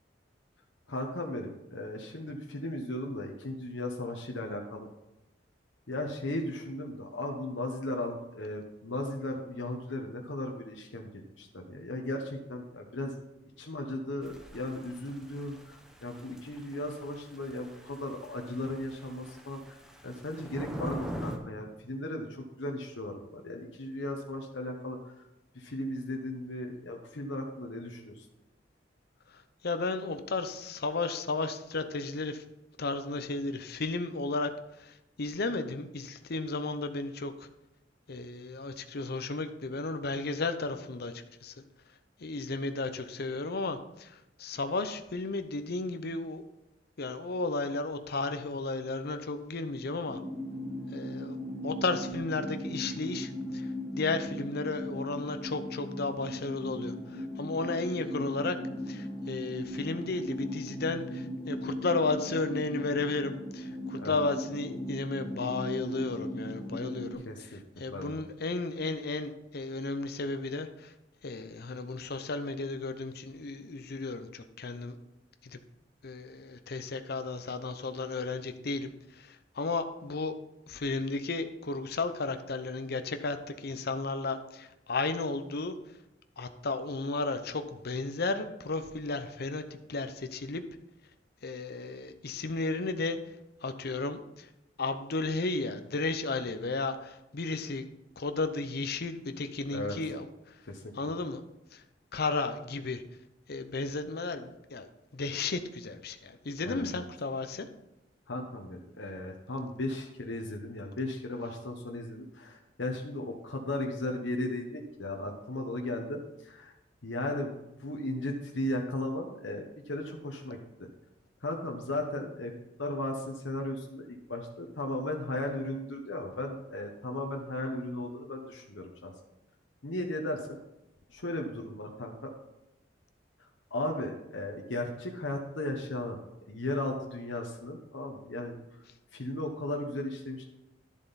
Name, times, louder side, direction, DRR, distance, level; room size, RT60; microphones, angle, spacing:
voice 1, 0.9-4.9 5.9-11.1 11.4-13.2 13.6-19.6 20.0-25.0 25.5-28.3 64.0-64.1 67.2-67.6 67.9-68.2 99.7-100.0 100.7-100.9 106.6-107.0 108.3-116.7 117.0-120.6 121.4-122.5 122.8-129.1 129.8-130.6 131.1-132.3 133.4-136.2 136.5-138.8 139.1-140.4, left 1 dB, 80° left, 2 dB, 1.0 m, -36 dB
Thunder / Rain, 14.2-21.4, equal, 5° right, 0.9 m, -43 dB
voice 2, 29.3-32.4 32.8-34.5 34.8-37.5 38.1-41.5 42.2-46.4 47.0-50.2 50.9-51.4 51.6-58.6 58.9-70.9 71.2-75.0 75.4-75.6 76.0-80.3 80.7-85.7 86.4-90.6 91.4-93.3 93.6-94.5 94.8-97.9 98.2-100.6 100.9-101.4 101.7-101.8 102.1-103.0 103.5-107.7, left 3 dB, 60° left, 9 dB, 0.7 m, -34 dB
sound 1, 50.1-67.1, left 1 dB, 15° left, 1.6 m, -38 dB
11.0 x 7.3 x 4.1 m, 0.90 s
head